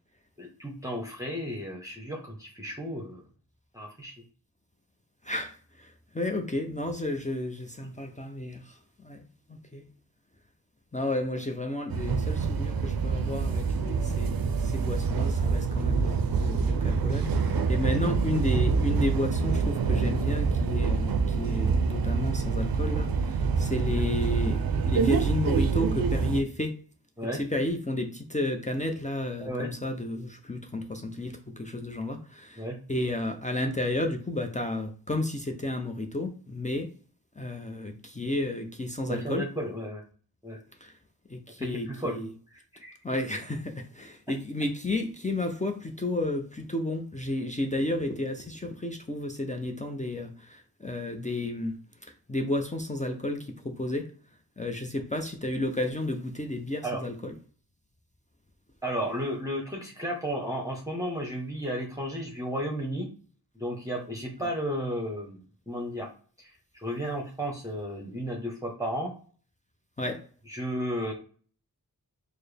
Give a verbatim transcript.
Heu, tout le temps au frais et heu, je te jure quand il fait chaud, heu, ça rafraîchit. Ouais, OK. Non, je je je ça me parle pas, mais ouais, OK. Non, ouais, moi j'ai vraiment les seuls souvenirs que je peux avoir avec les ces ces boissons-là, ça reste quand même le Coca-Cola. Et maintenant, une des une des boissons, je trouve que j'aime bien, qui est qui est totalement sans alcool là, c'est les les Virgin Mojito que Perrier fait. Tu sais, Ouais. Perrier, ils font des petites, heu, canettes là, heu, Ouais, comme ouais. ça de, je sais plus, trente-trois centilitres ou quelque chose de genre là. Ouais. Et heu, à l'intérieur, du coup, bah, tu as comme si c'était un mojito, mais heu, qui est, heu, qui est sans Ouais, sans alcool alcool, ouais, ouais. Ouais. et Celle qui qui est est plus qui folle. est ouais, et qui mais qui est qui est, ma foi, plutôt, heu, plutôt bon. J'ai j'ai d'ailleurs été assez surpris, je trouve, ces derniers temps des, heu heu, des, mmh, des boissons sans alcool qu'ils proposaient. Heu, je sais pas si tu as eu l'occasion de goûter des bières sans Alors alcool? alors le le truc, c'est que là, pour en en ce moment, moi, je vis à l'étranger, je vis au Royaume-Uni, donc il y a j'ai pas le comment dire? Je reviens en France, heu, une à deux fois par an. Ouais. Je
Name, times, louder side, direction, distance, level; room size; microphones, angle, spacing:
voice 1, 0.4-3.2 3.7-4.1 27.2-27.4 29.4-29.7 32.6-32.8 39.1-40.0 40.4-40.6 41.6-42.2 42.7-42.9 56.8-57.0 58.8-63.1 63.5-66.1 66.4-69.1 70.5-71.1, equal, 10° right, 1.0 m, -33 dB
voice 2, 5.2-8.8 9.0-9.2 9.5-9.8 10.9-26.8 27.3-32.6 32.9-36.9 37.4-39.5 40.8-40.9 41.3-42.3 43.0-51.7 52.3-54.1 54.6-57.3 70.0-70.2, left 1 dB, 20° left, 0.6 m, -32 dB
sound 1, 11.9-26.4, right 5 dB, 60° right, 0.5 m, -26 dB
4.3 x 2.1 x 3.3 m
wide cardioid pair, 50°, 40 cm